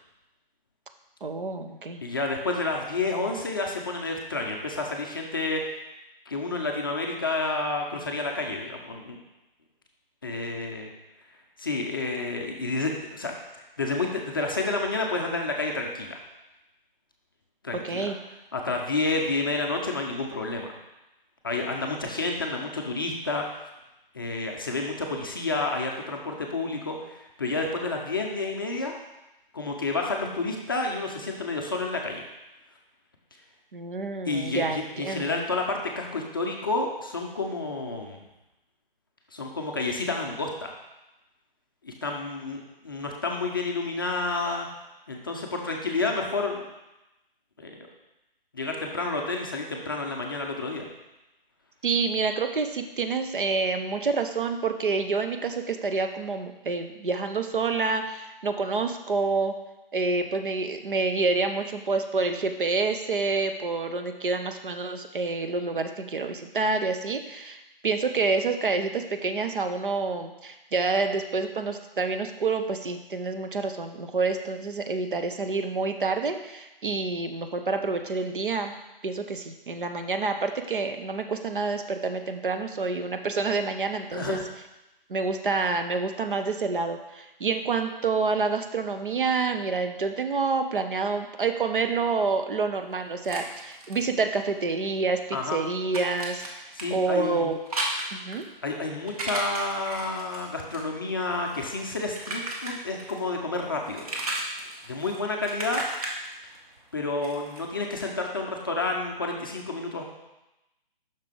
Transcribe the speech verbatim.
Oh, okey. Y ya después de las diez, once ya se pone medio extraño, empieza a salir gente que uno en Latinoamérica cruzaría la calle, digamos. Mm, eh, sí, eh, y desde, o sea, desde, muy, desde las seis de la mañana puedes andar en la calle tranquila, tranquila. Okey. Hasta las diez, diez y media de la noche no hay ningún problema. Hay, anda mucha gente, anda mucho turista, eh, se ve mucha policía, hay alto transporte público, pero ya después de las diez, diez y media, como que bajan los turistas y uno se siente medio solo en la calle. Y, Mm, ya y- y en entiendo. general toda la parte casco histórico son como, son como callecitas angostas y están, no están muy bien iluminadas, entonces por tranquilidad mejor eh, llegar temprano al hotel y salir temprano en la mañana al otro día. Sí, mira, creo que sí tienes eh, mucha razón, porque yo en mi caso que estaría como eh, viajando sola, no conozco, eh, pues me, me guiaría mucho pues por el G P S, por donde quedan más o menos eh, los lugares que quiero visitar y así. Pienso que esas callecitas pequeñas a uno, ya después cuando está bien oscuro, pues sí, tienes mucha razón. Mejor es, entonces evitaré salir muy tarde y mejor para aprovechar el día, pienso que sí, en la mañana. Aparte que no me cuesta nada despertarme temprano, soy una persona de mañana, entonces me gusta, me gusta más de ese lado. Y en cuanto a la gastronomía, mira, yo tengo planeado eh, comer lo, lo normal, o sea, visitar cafeterías, Ajá, pizzerías sí, hay, o... Ujú. hay, hay mucha gastronomía que sin ser street food es como de comer rápido, de muy buena calidad, pero no tienes que sentarte a un restaurante cuarenta y cinco minutos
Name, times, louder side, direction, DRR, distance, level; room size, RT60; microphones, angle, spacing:
voice 1, 1.2-2.0 17.7-18.2 33.7-35.4 51.8-59.5 59.9-78.7 79.0-84.4 85.1-97.6 98.1-98.5, right 4 dB, 60° right, 6 dB, 0.8 m, -28 dB
voice 2, 2.0-5.6 6.3-9.2 10.2-10.9 11.6-13.3 13.8-16.2 17.6-18.1 18.5-20.7 21.4-23.4 24.1-28.9 29.5-32.2 34.2-38.2 39.3-40.7 41.8-44.7 45.1-46.7 47.6-47.9 48.5-50.8 84.1-84.4 95.3-95.6 96.7-97.5 98.6-104.1 104.9-105.8 106.9-110.0, left 3 dB, 25° left, 1 dB, 0.5 m, -30 dB
sound 1, 92.8-95.0 95.2-103.4 103.6-107.6, right 1 dB, 40° right, 1.2 m, -36 dB
6.9 x 5.8 x 3.4 m, 0.96 s
figure-of-eight pair, 145°, 29 cm